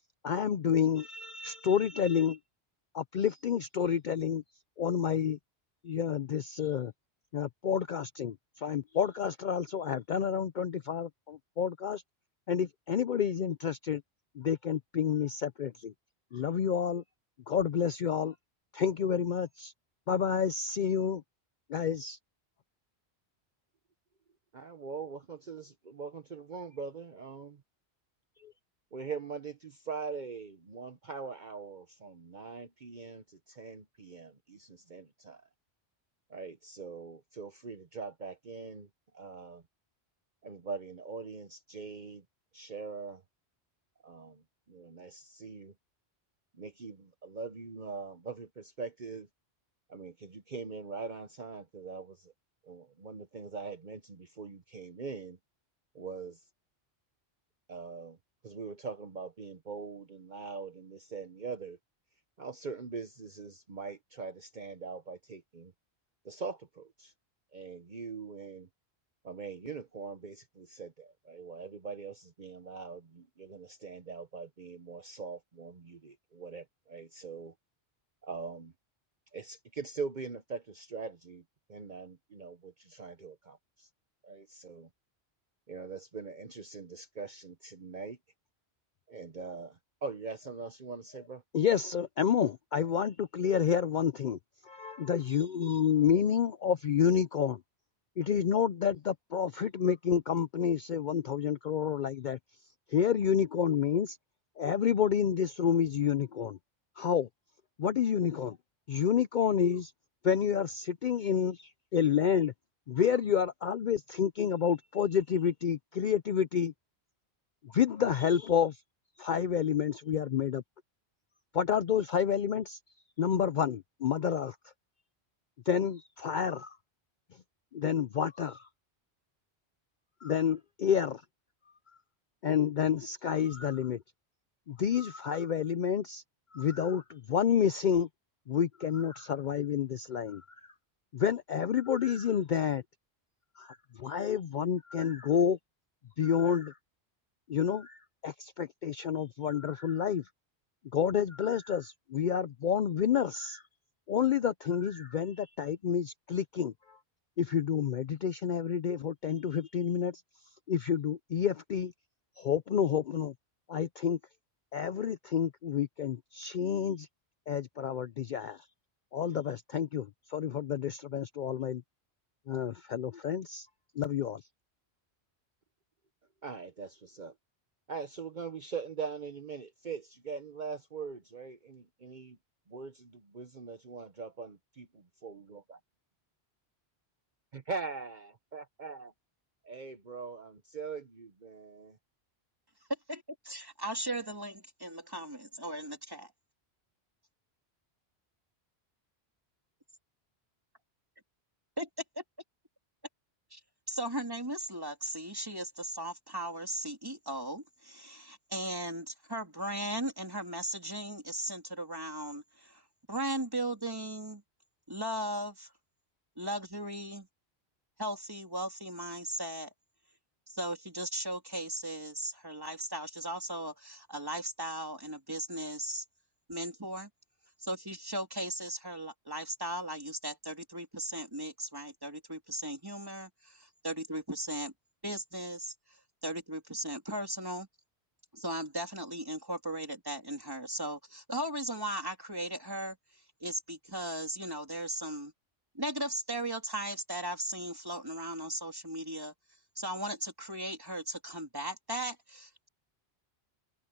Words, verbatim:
I am doing storytelling, uplifting storytelling on my yeah, this uh, uh, podcasting. So I'm podcaster also. I have done around twenty-five podcasts, and if anybody is interested, they can ping me separately. Love you all. God bless you all. Thank you very much. Bye bye. See you, guys. All right, well, welcome to this. Welcome to the room, brother. Um, we're here Monday through Friday, one power hour from nine p m to ten p m Eastern Standard Time. All right, so feel free to drop back in. Uh, everybody in the audience, Jade, Shara, um, you know, nice to see you. Nikki, I love you. Uh, love your perspective. I mean, because you came in right on time. Because I was one of the things I had mentioned before you came in was because uh, we were talking about being bold and loud and this, that, and the other. How certain businesses might try to stand out by taking the soft approach, and you and my man Unicorn basically said that, right? While everybody else is being loud, you, you're going to stand out by being more soft, more muted, whatever, right? So um, it's it can still be an effective strategy depending on, you know, what you're trying to accomplish, right? So, you know, that's been an interesting discussion tonight. And uh, oh, you got something else you want to say, bro? Yes, uh, Ammo, I want to clear here one thing. The u- meaning of unicorn. It is not that the profit making company say one thousand crore or like that. Here unicorn means everybody in this room is unicorn. How? What is unicorn? Unicorn is when you are sitting in a land where you are always thinking about positivity, creativity with the help of five elements we are made up. What are those five elements? Number one, Mother Earth, then fire, then water, then air, and then sky is the limit. These five elements, without one missing, we cannot survive in this line. When everybody is in that, why one can go beyond, you know, expectation of wonderful life? God has blessed us. We are born winners. Only the thing is when the time is clicking. If you do meditation every day for ten to fifteen minutes, if you do E F T, Hopno Hopno, I think everything we can change as per our desire. All the best. Thank you. Sorry for the disturbance to all my uh, fellow friends. Love you all. All right, that's what's up. All right, so we're gonna be shutting down in a minute. Fitz, you got any last words, right? Any any words of wisdom that you want to drop on people before we go back? Hey, bro, I'm telling you, man. I'll share the link in the comments or in the chat. So her name is Luxie. She is the Soft Power C E O, and her brand and her messaging is centered around brand building, love, luxury, healthy, wealthy mindset. So she just showcases her lifestyle. She's also a lifestyle and a business mentor. So she showcases her li- lifestyle. I use that thirty-three percent mix, right? thirty-three percent humor, thirty-three percent business, thirty-three percent personal. So I've definitely incorporated that in her. So the whole reason why I created her is because, you know, there's some negative stereotypes that I've seen floating around on social media. So I wanted to create her to combat that.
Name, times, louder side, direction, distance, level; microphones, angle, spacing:
voice 1, 0.2-2.4 2.9-4.4 4.8-5.4 5.8-6.9 7.3-12.0 12.5-14.0 14.4-15.9 16.3-17.0 17.5-18.3 18.7-19.7 20.1-21.2 21.7-22.2 28.4-28.5 91.5-97.6 98.2-102.4 102.9-104.2 104.6-106.6 107.0-107.3 107.8-108.6 108.9-109.9 110.2-112.5 112.9-116.7 117.6-118.8 119.2-120.6 121.5-122.8 123.2-124.6 125.7-126.8 127.7-128.7 130.2-131.2 132.4-134.0 134.7-136.2 136.5-138.1 138.5-140.7 141.1-142.8 143.6-145.6 146.2-146.8 147.5-150.3 150.9-153.6 154.1-157.0 157.4-160.2 160.7-161.9 162.4-163.3 163.7-164.2 164.7-167.1 167.5-168.6 169.1-171.8 172.5-173.7 174.0-174.4, left 8 dB, 55° left, 0.6 m, -29 dB
voice 2, 24.5-27.6 28.9-35.5 36.3-38.9 39.1-39.6 40.4-42.2 42.5-43.2 44.0-45.7 46.5-49.3 49.9-52.3 52.6-55.4 55.9-56.4 57.7-58.2 58.4-61.8 62.4-65.7 66.2-67.1 67.5-68.7 69.2-77.5 78.2-78.7 79.3-81.4 81.7-83.9 84.2-84.9 85.7-88.2 89.1-91.4 176.4-177.3 177.9-182.4 182.7-184.9 185.2-185.8 187.5-189.1 189.6-192.0, right 5 dB, 45° right, 1.1 m, -42 dB
voice 3, 193.1-196.3 201.8-201.9 203.5-203.6 203.9-212.8 213.1-214.4 214.9-215.7 216.4-217.3 218.0-219.7 220.5-226.0 226.5-227.1 227.6-234.7 235.0-235.7 236.2-237.7 238.3-243.0 243.4-245.3 245.7-249.3 249.7-252.7, right 1 dB, 20° right, 3.2 m, -37 dB
omnidirectional pair, 1.1 m